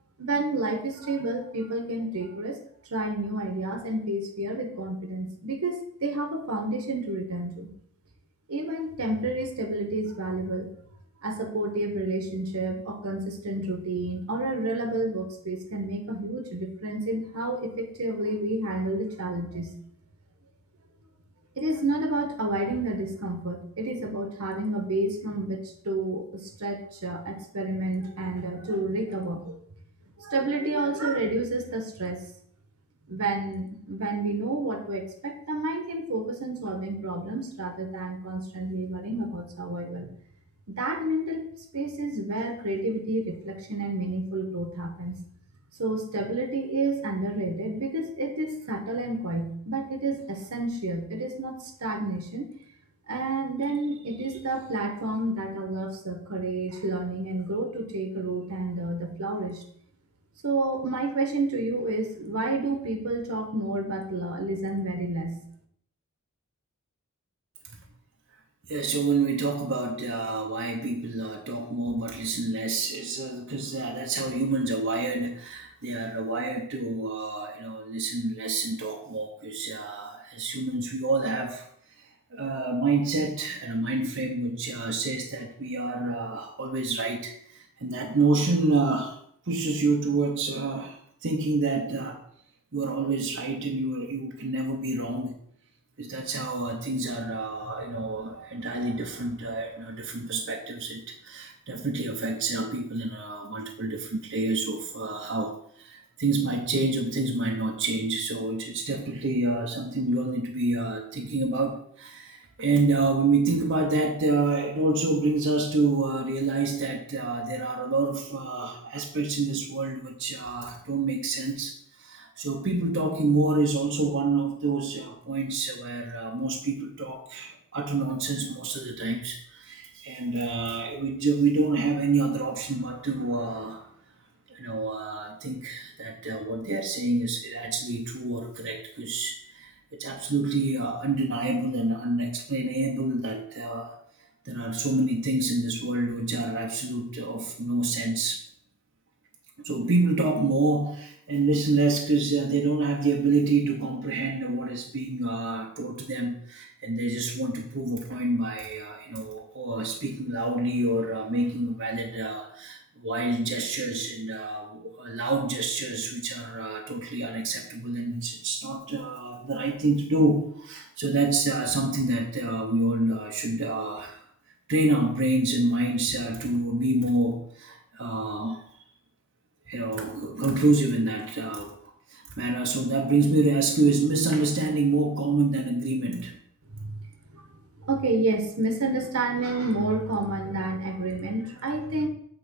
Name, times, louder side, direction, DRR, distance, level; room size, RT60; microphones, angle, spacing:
voice 1, 0.2-2.6 2.9-7.7 8.5-10.7 11.2-19.7 21.6-29.4 30.2-32.2 33.1-40.1 40.8-45.2 45.8-52.5 53.1-59.6 60.4-65.4 186.7-187.1 187.3-187.4 187.8-192.1, right 2 dB, 80° right, 6 dB, 1.1 m, -30 dB
voice 2, 68.7-81.7 82.3-89.2 89.5-92.2 92.7-95.4 96.0-133.9 134.5-144.0 144.4-148.4 149.6-174.2 174.7-178.6 179.7-186.4, right 3 dB, 55° right, 1 dB, 0.8 m, -27 dB
8.2 x 3.8 x 5.4 m, 0.66 s
head